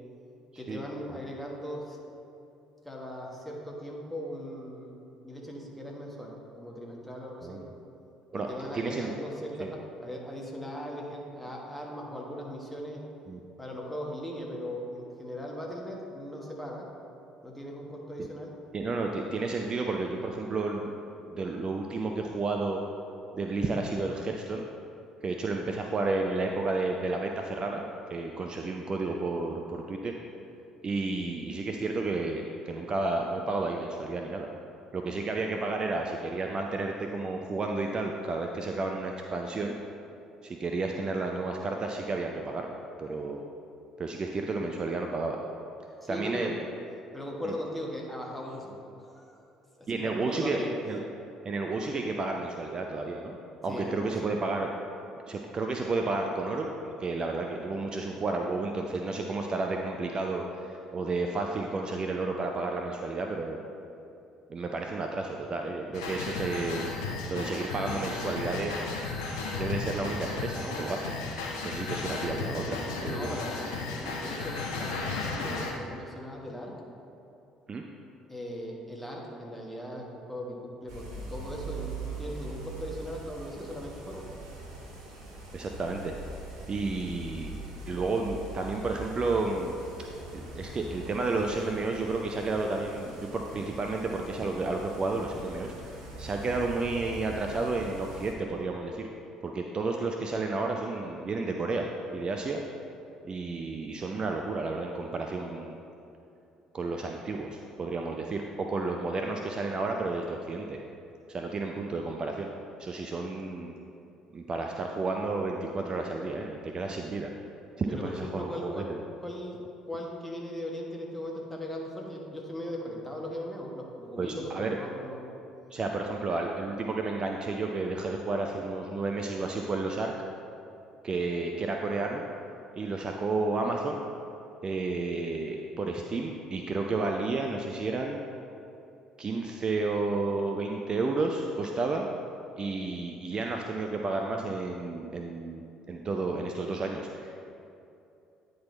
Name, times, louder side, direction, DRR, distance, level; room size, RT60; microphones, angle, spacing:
voice 1, 0.5-2.0 2.8-5.0 5.2-7.6 8.5-13.0 13.6-16.9 17.4-18.5 46.0-46.5 47.1-49.4 49.8-50.7 53.7-54.3 73.0-76.7 78.3-84.2 117.9-118.9 119.2-119.5 119.8-125.3, equal, 5° left, -2 dB, 1.4 m, -39 dB
voice 2, 8.7-9.1 9.6-9.7 13.3-13.4 18.7-20.9 21.3-22.8 23.3-24.6 25.2-30.1 30.8-34.5 34.9-39.7 40.4-43.4 44.0-45.4 46.1-46.6 47.4-47.5 49.9-51.0 51.4-53.4 53.6-54.7 55.3-63.6 64.5-66.9 67.3-68.8 69.2-71.1 71.6-73.3 77.7-77.8 85.5-86.1 86.7-87.5 87.9-89.7 90.3-99.1 99.4-102.6 103.2-105.8 106.7-110.8 111.3-112.5 112.8-113.7 114.3-117.3 117.8-119.0 124.2-124.8 125.7-130.1 131.0-132.3 132.7-134.1 134.6-138.2 139.2-142.1 142.6-147.4, right 3 dB, 30° right, 2 dB, 0.5 m, -31 dB
sound 1, 65.9-75.7, left 3 dB, 70° left, 0.7 m, -34 dB
sound 2, 80.9-98.3, right 2 dB, 70° right, 0.9 m, -42 dB
9.5 x 3.9 x 4.2 m, 2.7 s
figure-of-eight pair, 50°, 3 cm